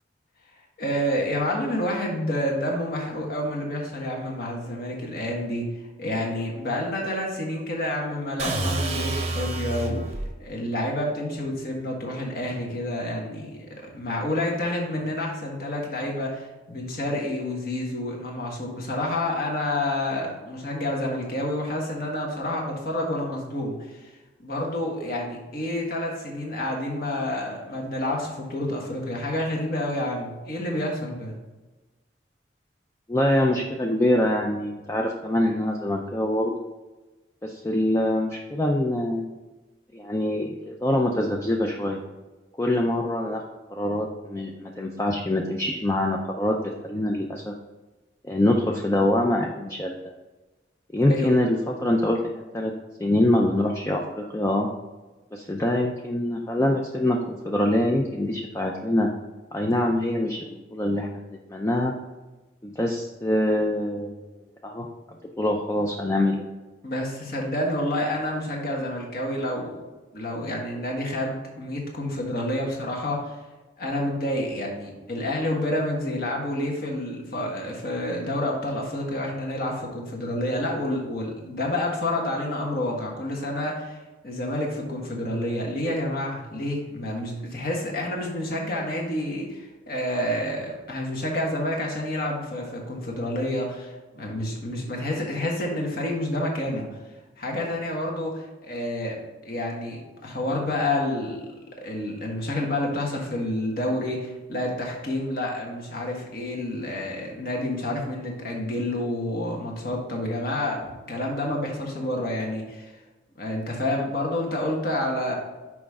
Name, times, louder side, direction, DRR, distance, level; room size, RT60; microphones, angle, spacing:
voice 1, 0.8-5.6 6.0-10.0 10.4-24.1 24.4-31.3 51.1-51.3 66.8-69.8 70.1-73.4 73.8-84.0 84.2-96.9 97.4-101.5 101.8-112.9 113.3-115.3, left 1 dB, 55° left, -1 dB, 1.4 m, -29 dB
sound 1, 8.4-10.3, right 2 dB, 35° right, 0.7 m, -28 dB
voice 2, 33.1-36.6 37.4-39.3 39.9-42.0 42.6-43.4 43.7-47.5 48.2-50.0 50.9-52.7 53.0-54.7 55.3-59.1 59.5-61.1 61.5-61.9 62.6-64.2 64.6-64.9 65.4-66.4, left 1 dB, 15° left, 0 dB, 0.4 m, -24 dB
6.1 x 4.8 x 3.6 m, 1.2 s
head